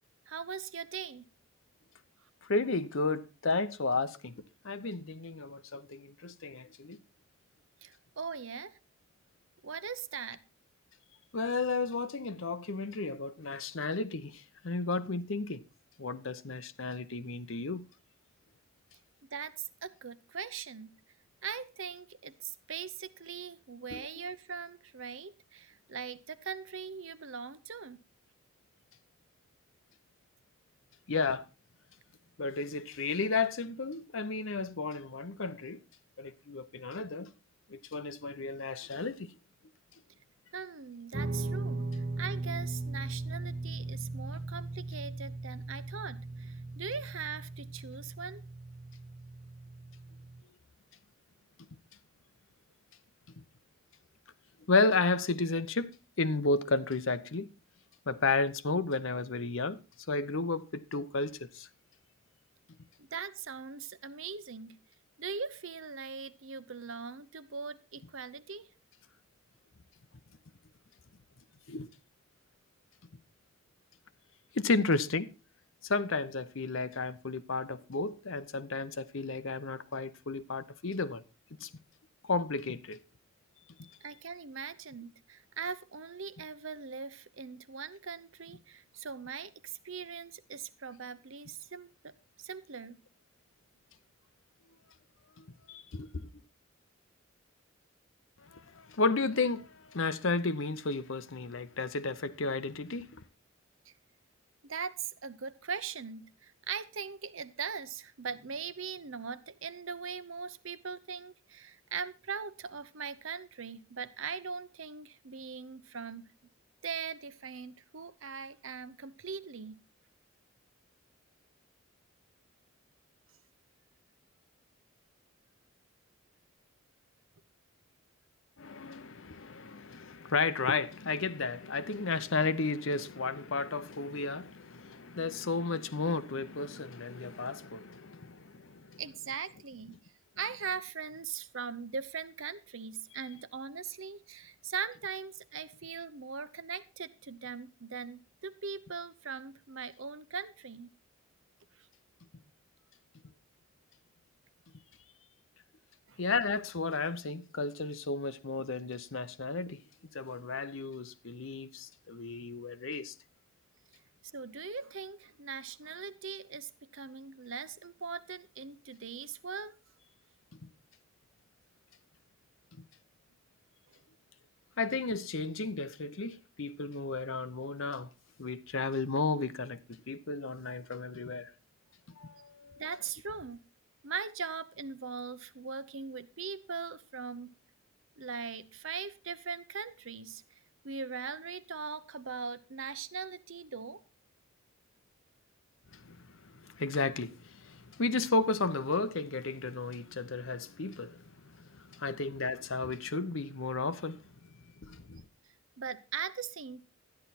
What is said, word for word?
How was your day? Pretty good. Thanks for asking. I've been thinking about something interesting actually. Oh, yeah? What is that? Well, I was watching a documentary about nationality and it got me thinking, what does nationality mean to you? That's a good question. I think it's basically where you're from, right? Like the country you belong to. Yeah, but is it really that simple? I mean, I was born in one country, but I grew up in another. Which one is my real nationality? Hmm, that's true. I guess nationality is more complicated than I thought. Do you have to choose one? Well, I have citizenship in both countries actually. My parents moved when I was very young, so I grew up with two cultures. That sounds amazing. Do you feel like you belong to both equality? It's interesting. Sometimes I feel like I'm fully part of both, and sometimes I feel like I'm not quite fully part of either one. It's complicated. I can imagine. I've only ever lived in one country, so my experience is probably simpler. simpler. What do you think nationality means for you personally? Like, does it affect your identity? That's a good question. I think it does, but maybe not in the way most people think. I'm proud of my country, but I don't think being from there defined who I am completely. Right, right. I get that. I think nationality is just one part of who we are. There's so much more to a person than their passport. Exactly. I have friends from different countries, and honestly, sometimes I feel more connected to them than to people from my own country. Yeah, that's what I'm saying. Culture is so much more than just nationality. It's about values, beliefs, the way you were raised. So, do you think nationality is becoming less important in today's world? I think it's changing definitely. People move around more now. We travel more, we connect with people online from everywhere. That's true. My job involves working with people from like five different countries. We rarely talk about nationality though. Exactly. We just focus on the work and getting to know each other as people. I think that's how it should be more often. But at the same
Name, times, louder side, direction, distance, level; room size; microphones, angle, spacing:
voice 1, 0.3-1.3 7.8-8.8 9.6-10.4 19.3-20.9 21.4-28.0 40.5-48.4 63.0-64.7 65.2-68.7 84.0-92.1 92.4-93.0 104.6-116.3 116.8-119.8 139.0-140.0 140.4-150.9 156.1-156.2 164.3-169.8 182.8-183.6 184.0-187.5 188.2-190.4 190.8-194.0 205.8-206.8, right 6 dB, 70° right, 0.9 m, -40 dB
voice 2, 2.5-7.0 11.3-15.6 16.0-17.9 23.9-24.1 31.1-31.5 32.4-35.8 36.2-37.3 37.7-39.3 54.7-57.5 58.1-59.8 60.1-61.7 71.7-71.9 74.5-75.3 75.8-81.2 81.6-81.7 82.2-83.0 83.8-83.9 95.4-96.3 98.4-103.2 128.6-139.0 156.2-159.8 160.1-163.1 174.8-178.1 178.4-181.5 182.2-182.8 195.9-204.2 204.8-205.2, left 3 dB, 70° left, 0.8 m, -33 dB
Guitar, 41.1-50.4, right 2 dB, 45° right, 0.8 m, -38 dB
12.5 x 10.5 x 4.2 m
head